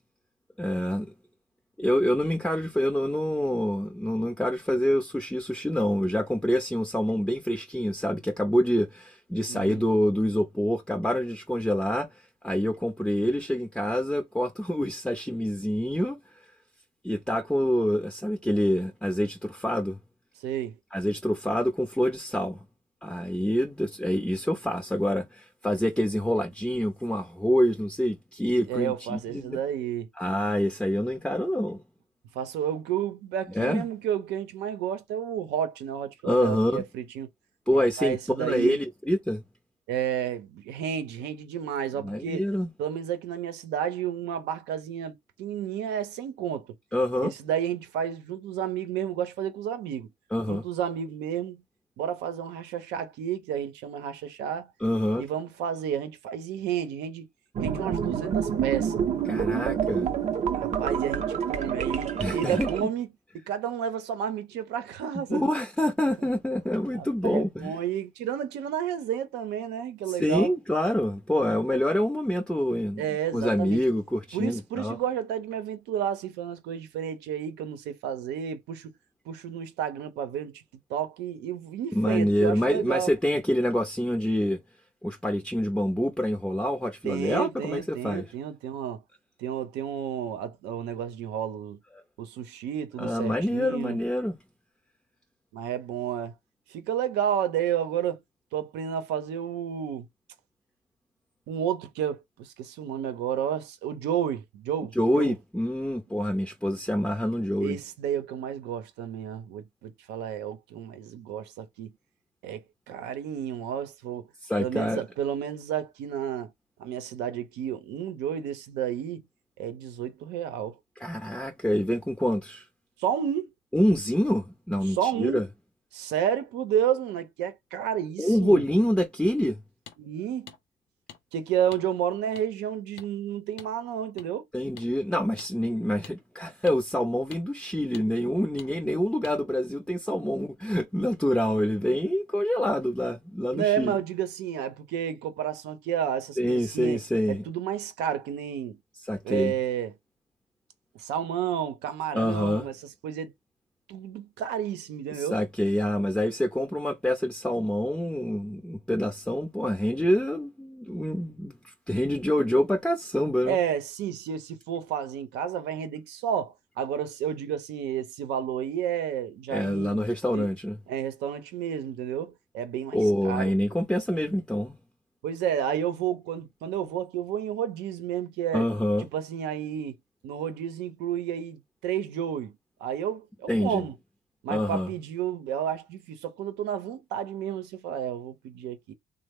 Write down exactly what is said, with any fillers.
É, eu, eu não me encaro de, fa- eu não, eu não, não, não encaro de fazer sushi, sushi não. Eu já comprei assim um salmão bem fresquinho, sabe? Que acabou de, de sair Uhum. do, do isopor, acabaram de descongelar. Aí eu compro ele, chego em casa, corto os sashimizinho e taco, sabe aquele azeite trufado? Sei. Azeite trufado com flor de sal. Aí, é isso eu faço. Agora, fazer aqueles enroladinhos com arroz, não sei o que, É, cream eu faço esse cheese. daí. Ah, esse aí eu não encaro não. Faço o que eu, aqui É? mesmo que, o que a gente mais gosta é o hot, né? O hot Philadelphia, que é Aham. fritinho. Pô, aí você Ah, esse empana daí ele e frita? é, rende, rende demais, ó, porque Maneiro. pelo menos aqui na minha cidade uma barcazinha pequenininha é sem conto. Aham, Esse daí a gente faz junto os amigos mesmo, gosto de fazer com os amigos. aham, Junto os amigos mesmo, bora fazer um rachachá aqui, que a gente chama rachachá, e aham. vamos fazer. A gente faz e rende, rende, rende umas duzentas peças. Caraca. Rapaz, e a gente come, aí a gente ainda come e cada um leva sua marmitinha pra casa. Pô, é muito É bom. bom. E tirando, tirando a resenha também, né? Que é Sim, legal. claro. Pô, é, o melhor é o momento eh, É, com os exatamente. amigos, Por curtindo e isso, por isso que eu tal. gosto até de me aventurar, assim, fazendo as coisas diferentes aí que eu não sei fazer. Puxo, puxo no Instagram pra ver, no TikTok e, e invento, que eu Maneiro. acho Mas, mas você legal. tem aquele negocinho de os palitinhos de bambu pra enrolar o Hot Tenho, Philadelphia? Como é que tenho, você tenho, faz? tenho, tenho, tenho, tenho a- o negócio de enrolo, o sushi, tudo Ah, maneiro, certinho. maneiro. Mas é bom, é. Fica legal, daí eu agora tô aprendendo a fazer o. Um outro que eu esqueci o nome agora, ó, o Joey, Joe, Joey, Joe. hum, porra, minha esposa se amarra no Joey. Esse daí é o que eu mais gosto também, ó. Vou, vou te falar, é o que eu mais gosto aqui. É carinho, ó. Se for, pelo menos, Saca, pelo menos aqui na, na minha cidade aqui, um Joey desse daí é dezoito real. caraca, e vem com quantos? Só um, Umzinho? Não, só um. mentira. Sério, por Deus, mano, que é Um caríssimo. rolinho daquele? E que aqui é onde eu moro, não é região de não tem mar não, entendeu? Entendi. Não, mas, nem, mas cara, o salmão vem do Chile. Nenhum, ninguém, nenhum lugar do Brasil tem salmão natural. Ele vem congelado lá, lá no É, mas eu Chile. digo assim, é porque em comparação aqui a essas coisas Sim, assim, sim, é, é sim. tudo mais caro, que nem Saquei. é, salmão, camarão, Aham. essas coisas, é tudo caríssimo, entendeu? Saquei. Ah, mas aí você compra uma peça de salmão, um pedação, pô, rende, um- rende Jojo pra caçamba, né? É, sim, se, se for fazer em casa, vai render que só. Agora, se eu digo assim, esse valor aí é já É, lá em, no em- restaurante, né? é em restaurante mesmo, entendeu? É bem mais Pô, aí caro. nem compensa mesmo, então. Pois é, aí eu vou, quando, quando eu vou aqui, eu vou em rodízio mesmo, que é Aham, tipo assim, aí no rodízio inclui aí três Joey. Aí eu, eu entendi. como. Mas pra Aham. pedir eu, eu acho difícil. Só quando eu tô na vontade mesmo, assim, eu falo, é, eu vou pedir aqui.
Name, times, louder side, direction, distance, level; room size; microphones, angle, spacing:
voice 1, 0.6-1.1 1.8-16.2 17.0-20.0 20.9-22.6 23.0-29.6 30.2-31.8 33.5-33.9 36.2-36.8 37.7-39.4 42.0-42.7 46.9-47.3 50.3-50.6 54.8-55.3 59.3-60.1 62.2-62.9 65.3-67.7 70.1-73.0 73.3-75.0 81.9-84.6 85.0-88.2 93.0-94.4 105.0-107.8 114.4-115.0 121.0-122.7 123.7-125.5 128.2-129.6 134.5-143.9 146.4-147.4 149.0-149.5 152.1-152.7 155.1-163.6 169.5-170.8 172.9-174.7 178.5-179.1 183.5-183.9 184.5-184.9, equal, 5° left, 0.5 m, -26 dB
voice 2, 9.5-9.8 20.4-20.7 28.7-30.1 32.3-37.3 38.0-38.8 39.9-42.5 42.8-46.7 47.2-50.1 50.5-51.6 52.0-54.7 55.2-57.3 57.6-59.1 60.5-63.1 63.3-65.4 66.9-70.5 73.0-73.8 74.3-78.9 79.3-80.6 80.9-83.1 87.0-89.0 89.4-91.8 92.2-94.0 95.5-96.3 96.7-98.2 98.5-100.1 101.5-105.3 107.6-111.9 112.4-114.3 114.6-116.5 116.8-119.2 119.6-120.7 123.0-123.5 124.8-125.4 125.9-128.6 130.0-130.5 131.3-134.4 143.5-147.0 147.3-148.8 149.2-149.9 151.0-152.7 153.0-153.3 153.9-155.4 163.5-170.0 170.3-170.5 170.9-173.5 175.2-178.6 179.1-180.0 180.2-182.5 182.8-183.9 184.4-188.9, right 9 dB, 85° right, 0.7 m, -31 dB
sound 1, 57.6-62.8, right 8 dB, 40° right, 0.6 m, -28 dB
sound 2, 129.9-130.0 130.5-130.6 131.1-131.2 131.7-131.8 132.3-132.4 133.0-133.1 133.6-133.7 134.2-134.3 134.8-134.9 135.4-135.5 136.0-136.1 136.7-136.8 137.3-137.4 137.9-138.1 138.6-138.7 139.2-139.4, left 9 dB, 90° left, 0.6 m, -45 dB
3.2 x 2.0 x 3.5 m
cardioid pair, 110°, 17 cm